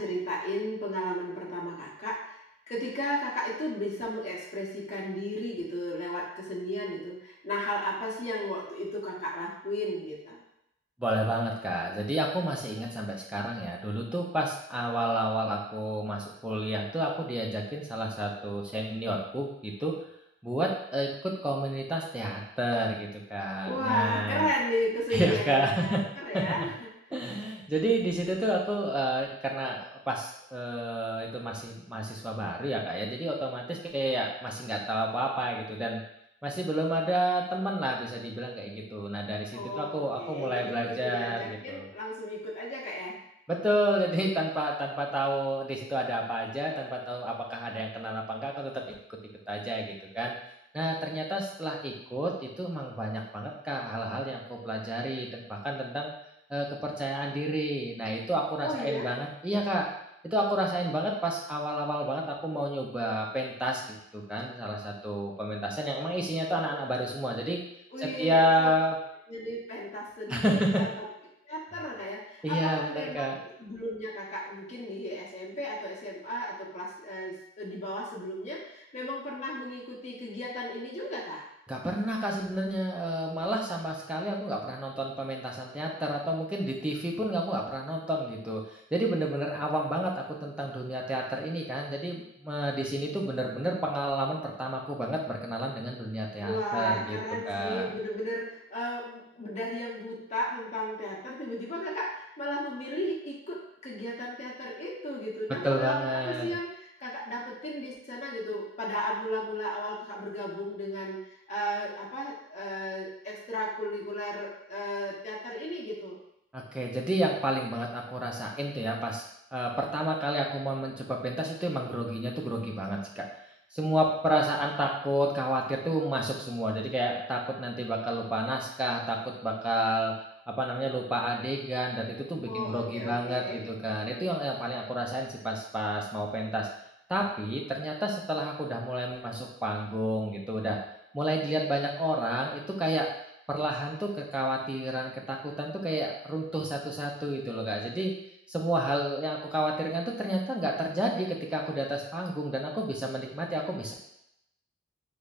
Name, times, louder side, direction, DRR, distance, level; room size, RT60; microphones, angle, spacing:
voice 1, 0.0-2.4 2.7-10.4 23.7-26.9 39.5-43.2 58.6-59.1 67.9-68.7 69.3-71.1 71.5-81.4 96.3-111.2 111.5-116.2 132.5-133.6, equal, 40° left, -3 dB, 0.9 m, -34 dB
voice 2, 11.0-19.9 20.4-24.5 25.1-26.0 26.3-26.4 27.1-36.0 36.4-41.9 43.5-49.2 49.5-50.3 50.7-56.1 56.5-59.9 60.2-67.6 68.0-69.0 70.3-70.8 72.4-73.4 81.7-97.2 97.4-97.9 105.6-106.5 116.5-119.2 119.5-123.3 123.7-130.1 130.5-136.7 137.1-140.8 141.1-143.1 143.5-148.1 148.5-153.9, right 1 dB, 5° right, -2 dB, 0.5 m, -30 dB
3.8 x 3.2 x 2.5 m, 0.78 s
head